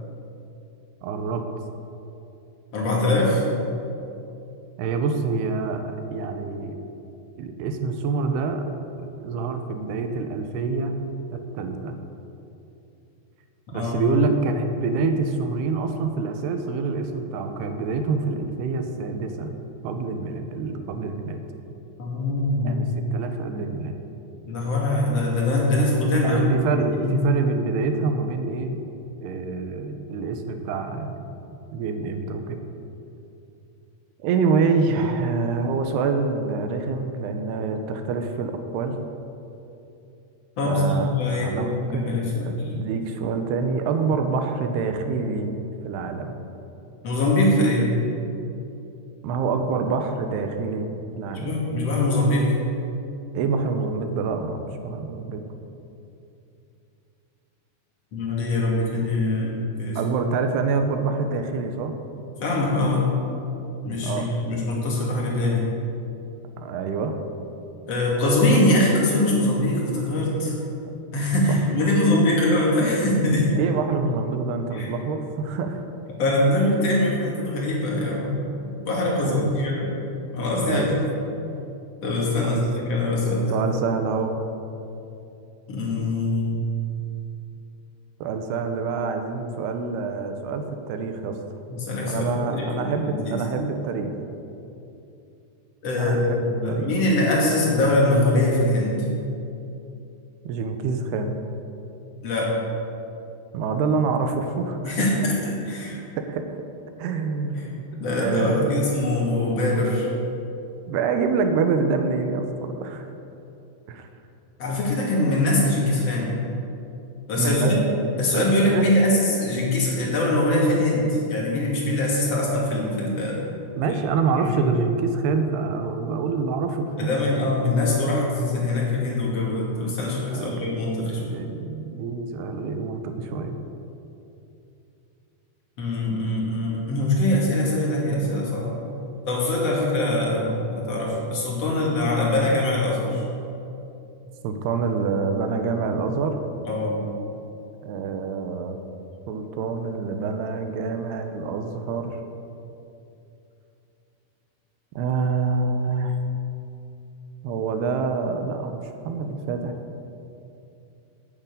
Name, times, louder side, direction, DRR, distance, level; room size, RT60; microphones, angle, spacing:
voice 1, 1.0-1.4 4.8-6.8 7.4-8.6 9.0-11.0 11.3-12.0 13.7-19.6 19.8-21.4 22.6-24.0 26.2-28.7 29.2-31.3 31.7-32.6 34.2-39.0 40.7-41.1 41.4-45.5 45.8-46.4 49.2-50.9 51.2-51.5 53.3-55.4 60.0-62.0 64.0-64.3 66.6-67.2 73.5-75.8 79.2-79.5 80.6-80.9 82.4-82.6 83.5-84.3 88.2-91.4 92.1-94.2 96.0-96.4 96.7-96.9 100.5-101.4 103.5-105.0 106.2-106.5 107.0-108.8 110.9-113.1 113.9-114.1 117.4-118.9 123.7-127.2 130.3-130.6 131.3-133.6 144.4-146.4 147.8-148.8 149.3-152.2 155.0-156.2 157.4-159.7, right 4 dB, 75° right, 6 dB, 2.8 m, -26 dB
voice 2, 2.7-3.4 13.7-14.1 22.0-22.8 24.5-26.4 27.0-27.2 40.6-41.6 41.9-42.6 47.0-47.9 51.3-52.5 58.1-60.0 62.4-63.1 63.8-65.6 67.9-70.5 71.1-73.6 74.7-74.9 76.2-79.9 80.3-81.0 82.0-82.6 82.9-83.6 85.7-86.6 91.7-93.4 95.8-99.0 102.2-102.5 104.8-106.0 107.5-107.7 108.0-110.1 114.6-116.3 117.3-117.8 118.2-123.4 124.4-124.5 127.0-131.3 135.8-138.7 139.3-143.2 146.7-147.0, left 1 dB, 40° left, -4 dB, 2.9 m, -23 dB
9.3 x 8.9 x 8.3 m, 2.8 s
omnidirectional pair, 4.9 m